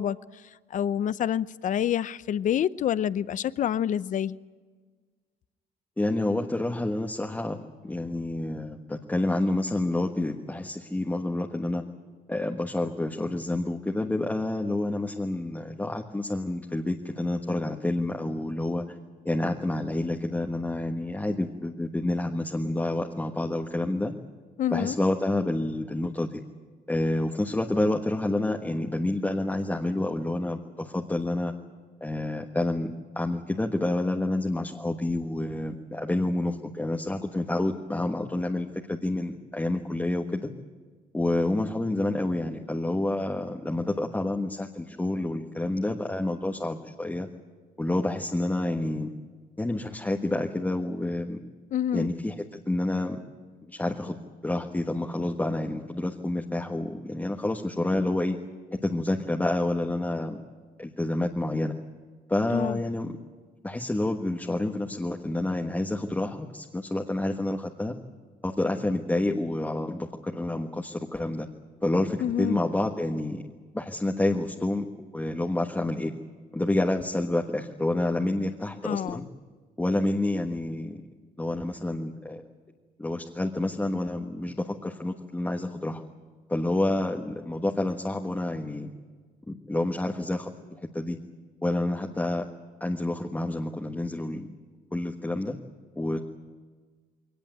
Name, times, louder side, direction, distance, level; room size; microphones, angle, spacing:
voice 1, 0.0-4.4 24.6-25.0 51.7-52.1 62.5-62.8 72.2-72.6 78.8-79.3, left 10 dB, 50° left, 0.7 m, -28 dB
voice 2, 6.0-11.8 12.3-18.9 19.2-24.1 24.7-26.4 26.9-31.5 32.0-40.5 41.1-47.3 47.8-49.1 49.6-51.4 51.9-53.2 53.7-54.2 54.4-58.4 58.8-60.4 60.8-61.7 62.3-63.1 63.6-67.9 68.4-71.5 71.8-73.4 73.7-74.9 75.1-76.1 76.5-79.2 79.8-81.0 81.4-82.4 83.0-86.0 86.5-88.9 89.5-90.5 90.8-91.2 91.6-92.5 92.8-94.5 94.9-95.6 96.0-96.2, left 1 dB, 10° left, 1.4 m, -28 dB
22.0 x 18.5 x 9.3 m
cardioid pair, 110°, 17 cm